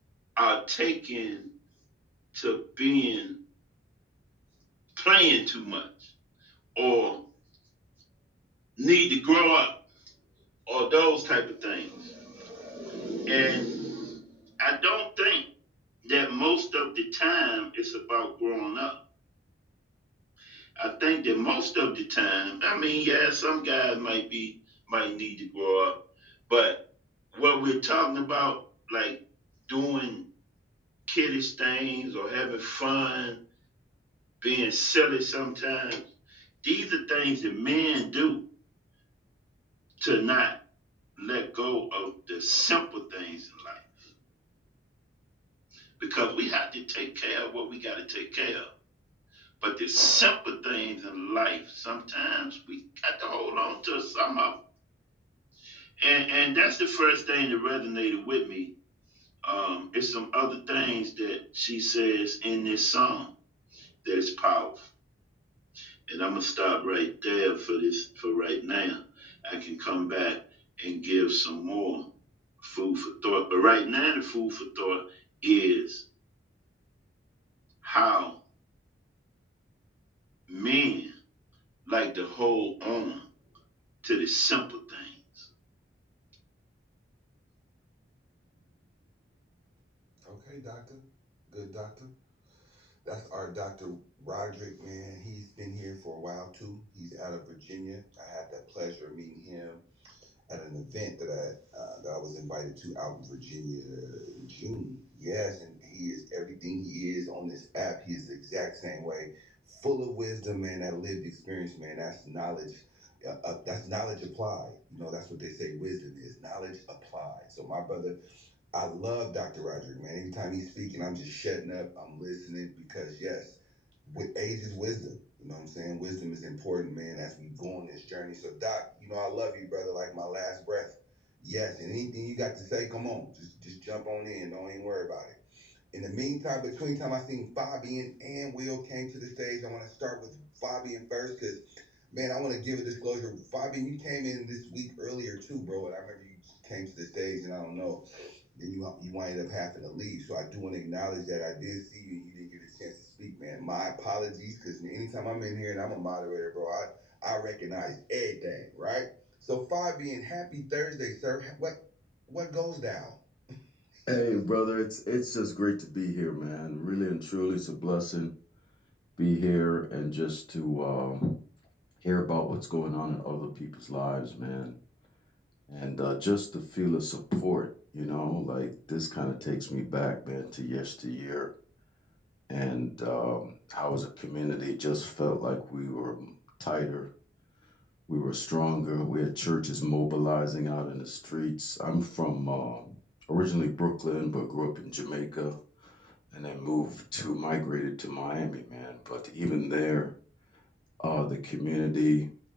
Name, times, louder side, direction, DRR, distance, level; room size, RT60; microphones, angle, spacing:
voice 1, 0.4-1.4 2.3-3.3 5.0-5.8 6.8-7.2 8.8-9.7 10.7-14.2 14.6-15.4 16.0-16.9 17.1-18.9 20.4-24.5 24.9-25.9 26.5-26.7 27.3-28.5 28.9-29.1 29.7-30.2 31.1-33.3 34.4-36.0 36.6-38.4 40.0-40.5 41.2-43.7 46.1-48.7 49.6-52.8 53.0-54.5 55.6-58.7 59.4-63.2 63.7-64.9 65.7-70.3 70.8-72.0 72.6-75.0 75.4-76.0 77.8-78.3 80.5-81.1 81.9-83.2 84.0-85.4, right 1 dB, 10° right, -3 dB, 1.7 m, -27 dB
voice 2, 90.2-91.0 91.5-92.1 92.7-99.8 100.0-123.6 124.1-130.9 131.4-156.9 157.2-159.1 159.4-161.7 162.3-163.1 163.5-163.6 163.9-164.4, equal, 35° right, -3 dB, 2.0 m, -37 dB
voice 3, 164.1-168.3 169.2-171.3 172.0-174.8 175.7-177.7 177.9-181.5 182.5-186.3 186.6-187.1 188.1-193.0 193.3-195.6 195.8-200.1 201.0-202.3, left 1 dB, 25° left, 1 dB, 0.6 m, -31 dB
5.0 x 3.4 x 2.5 m, 0.39 s
head